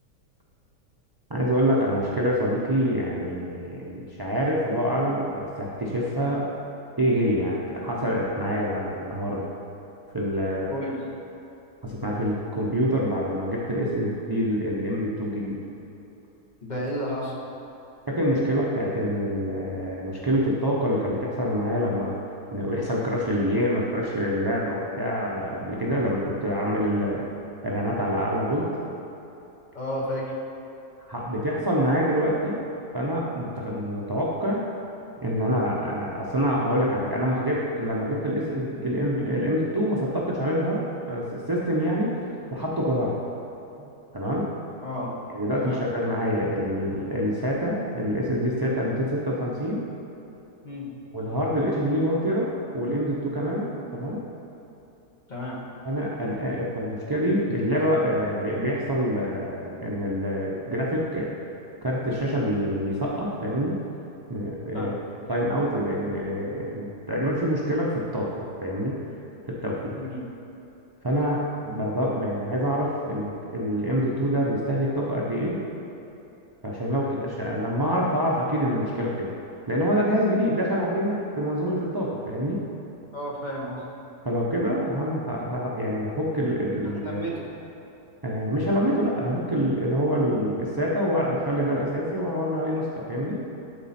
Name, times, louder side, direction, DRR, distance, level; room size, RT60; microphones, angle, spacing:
voice 1, 1.3-6.4 7.0-9.4 10.1-10.7 11.8-15.6 18.1-22.1 22.5-27.3 27.6-28.7 31.1-32.6 32.9-34.6 35.2-42.1 42.5-43.2 43.8-43.9 44.1-44.5 45.3-49.8 51.1-54.2 55.8-61.4 61.8-63.8 64.3-64.9 65.3-68.9 69.5-70.0 71.0-71.4 71.6-75.6 76.6-79.3 79.7-82.6 84.2-87.2 88.2-93.4, equal, 35° right, -5 dB, 0.3 m, -26 dB
voice 2, 16.6-17.4 29.7-30.3 44.8-45.1 45.6-45.8 50.6-50.9 53.3-53.4 55.3-55.6 64.7-64.9 70.0-70.2 83.1-83.8 87.0-87.5, equal, 30° left, -4 dB, 1.1 m, -32 dB
11.5 x 4.2 x 4.2 m, 3.0 s
omnidirectional pair, 1.7 m